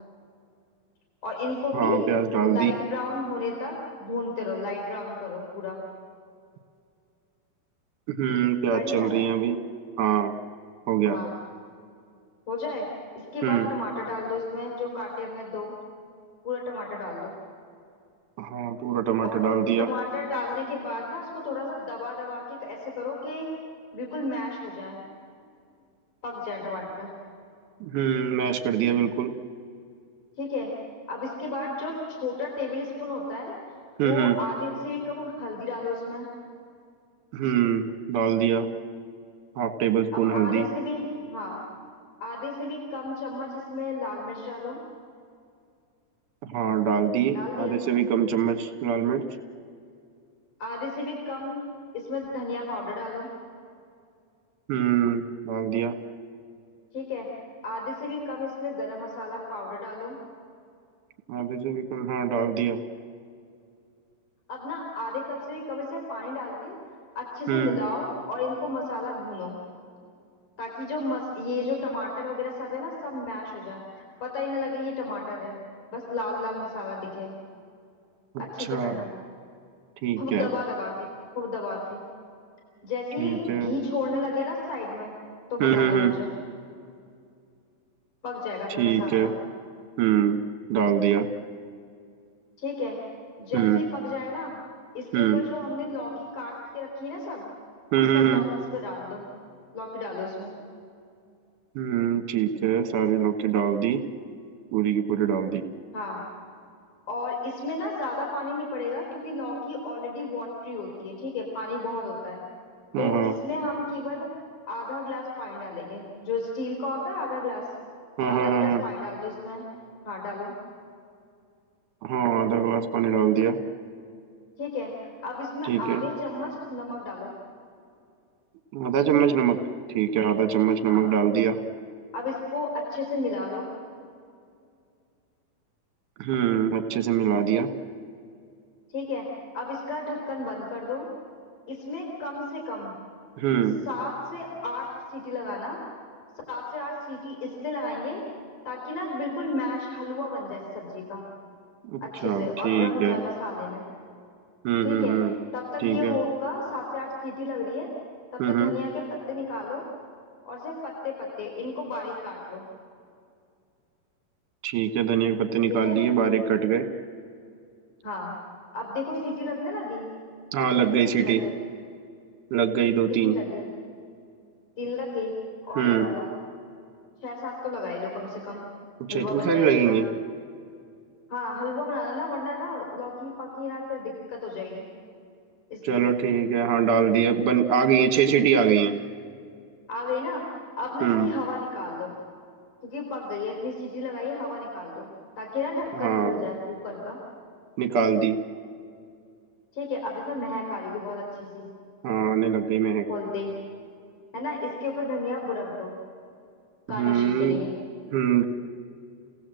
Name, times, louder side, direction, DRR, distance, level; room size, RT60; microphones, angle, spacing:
voice 1, 1.2-2.0 2.4-5.8 8.7-9.1 11.1-11.3 12.5-12.9 13.3-15.7 16.4-17.4 19.2-19.4 19.8-23.5 23.9-25.0 26.2-27.1 30.4-30.7 31.1-33.6 34.0-36.3 40.1-41.6 42.2-44.8 47.3-47.8 50.6-51.6 51.9-53.3 56.9-57.3 57.6-60.2 64.5-66.8 67.2-69.5 70.6-75.6 75.9-77.3 78.4-79.1 80.2-81.1 81.4-82.0 82.8-85.1 85.5-86.3 88.2-89.3 92.6-93.0 93.4-94.5 94.9-97.5 98.1-99.3 99.7-100.5 105.9-106.2 107.1-112.4 113.0-114.3 114.7-117.7 118.3-119.6 120.0-120.5 124.6-124.9 125.2-127.3 130.9-131.0 132.1-133.7 138.9-139.3 139.5-141.1 141.7-142.9 143.8-144.9 145.1-145.8 146.5-148.2 148.6-151.2 152.0-153.8 154.8-155.2 155.5-157.9 158.3-159.9 160.5-162.6 165.7-166.0 168.0-168.3 168.7-170.0 170.9-171.6 173.1-173.7 174.8-175.3 175.7-176.3 177.2-178.7 179.1-180.0 181.3-184.8 185.7-186.1 189.9-190.4 190.8-192.1 192.8-197.2 199.7-201.7 203.1-203.5 204.3-205.9 206.9-207.7, left 2 dB, 55° left, 0 dB, 4.8 m, -32 dB
voice 2, 1.7-2.7 8.1-9.6 10.0-10.3 10.9-11.2 13.4-13.7 18.4-19.9 27.8-29.3 34.0-34.4 37.3-38.7 39.6-40.6 46.5-49.2 54.7-56.0 61.3-62.8 67.5-67.8 78.6-79.0 80.0-80.5 83.2-83.7 85.6-86.1 88.8-89.3 90.0-90.4 90.7-91.3 93.5-93.8 95.1-95.4 97.9-98.4 101.8-104.0 104.7-105.6 112.9-113.4 118.2-118.8 122.0-123.6 125.7-126.1 128.7-129.6 129.9-131.6 136.2-137.7 143.4-143.8 151.9-153.2 154.6-155.3 155.8-156.2 158.4-158.7 164.6-166.9 170.5-171.4 172.5-173.4 175.8-176.1 179.1-180.1 185.8-188.9 191.0-191.3 196.0-196.5 197.8-198.4 202.0-203.1 207.0-207.6 208.1-208.4, right 9 dB, 65° right, 7 dB, 2.8 m, -23 dB
29.5 x 18.0 x 7.7 m, 2.3 s
omnidirectional pair, 4.2 m